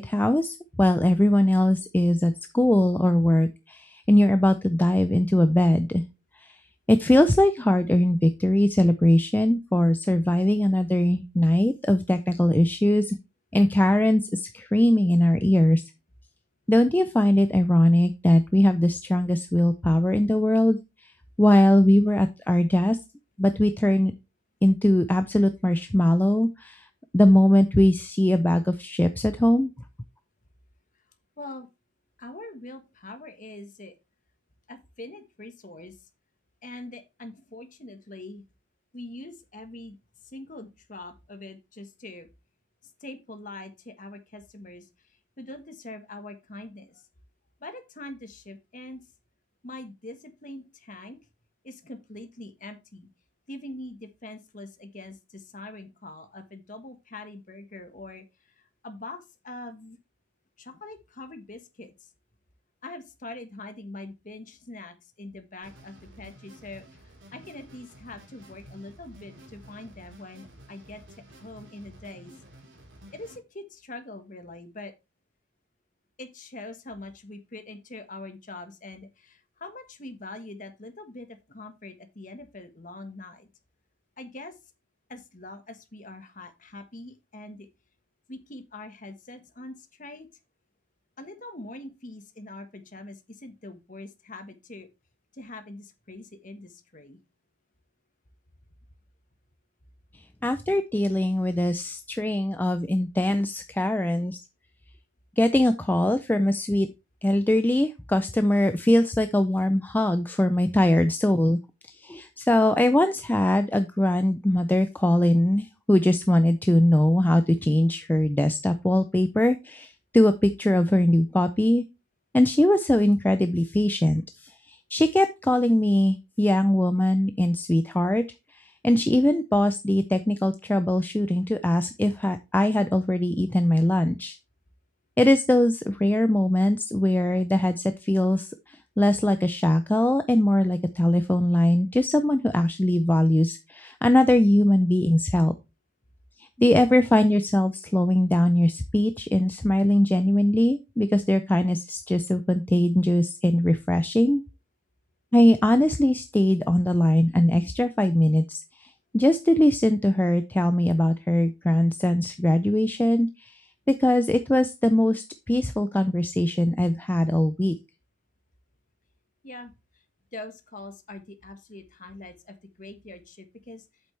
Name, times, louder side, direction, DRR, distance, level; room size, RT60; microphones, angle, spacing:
voice 1, 0.0-6.0 6.4-6.5 6.9-13.2 13.5-15.8 16.7-20.8 21.4-23.0 23.4-24.1 24.6-26.9 27.1-29.7 100.4-104.4 105.4-106.9 107.2-111.6 112.0-121.8 122.3-128.2 128.8-134.4 135.2-145.5 146.4-154.4 155.3-163.6 163.9-167.7, left 1 dB, 10° left, 8 dB, 0.3 m, -21 dB
voice 2, 31.4-31.7 32.2-33.9 34.7-36.1 36.6-38.4 38.9-40.0 40.2-42.3 43.0-47.1 47.6-49.0 49.6-51.2 51.6-53.1 53.5-60.0 60.6-62.1 62.8-71.0 71.3-72.3 73.1-74.9 76.2-83.5 84.2-84.6 85.1-87.7 88.3-90.3 91.2-94.9 95.3-97.2 169.4-170.0 170.3-174.0, left 2 dB, 40° left, 8 dB, 1.3 m, -43 dB
sound 1, 65.6-73.4, equal, 70° right, 3.8 m, -51 dB
8.4 x 7.6 x 3.2 m, 0.25 s
head